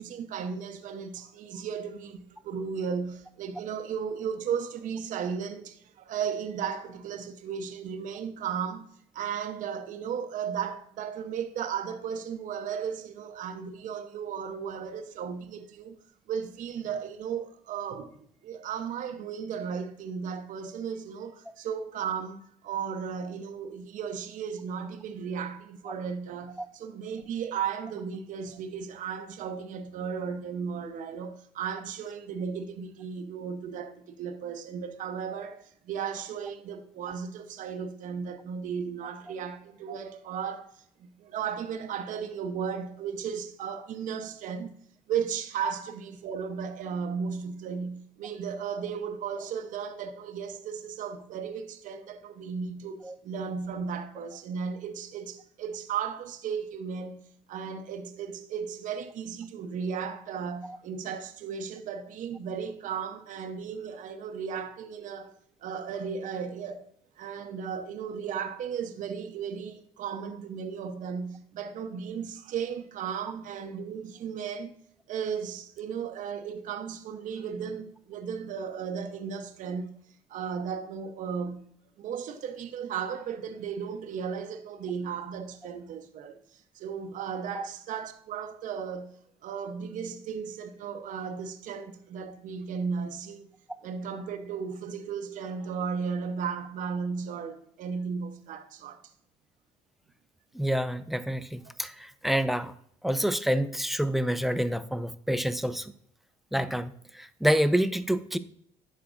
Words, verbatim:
choosing kindness when it's easier to be cruel. Like, you know, you you chose to be silent uh, in that particular situation, remain calm, and uh, you know uh, that that will make the other person, whoever is, you know, angry on you, or whoever is shouting at you, will feel the, you know uh, am I doing the right thing? That person is, you know, so calm, or uh, you know, he or she is not even reacting for it. Uh, so maybe I am the weakest because I'm shouting at her or him, or uh, you know, I'm showing the negativity, you know, to that particular person. But however, they are showing the positive side of them, that no, they are not reacting to it, or not even uttering a word, which is uh, inner strength, which has to be followed by uh, most of the. I mean, the, uh, they would also learn that no, yes, this is a very big strength that no, we need to learn from that person, and it's it's it's hard to stay human, and it's it's it's very easy to react uh, in such situation, but being very calm and being uh, you know, reacting in a, uh, a, re- a, a and uh, you know, reacting is very very common to many of them, but no, being staying calm and being human is, you know, uh, it comes only within within the uh, the inner strength, uh, that no, uh, most of the people have it, but then they don't realize that no, they have that strength as well. So uh, that's that's one of the uh, biggest things, that no, uh, the strength that we can uh, see when compared to physical strength, or, you know, bank balance, or anything of that sort. Yeah, definitely. And uh, also, strength should be measured in the form of patience, also. Like um, the ability to keep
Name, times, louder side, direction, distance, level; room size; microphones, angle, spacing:
voice 1, 0.0-16.0 16.3-44.8 45.1-57.2 57.5-65.4 65.6-66.9 67.2-74.8 75.1-80.0 80.3-81.7 82.0-89.1 89.4-93.5 93.8-99.0, right 7 dB, 65° right, 0.8 m, -35 dB
voice 2, 100.5-102.7 103.0-105.9 106.5-108.4, equal, ahead, 0.6 m, -28 dB
12.0 x 4.3 x 2.5 m
supercardioid pair, 65°, 14 cm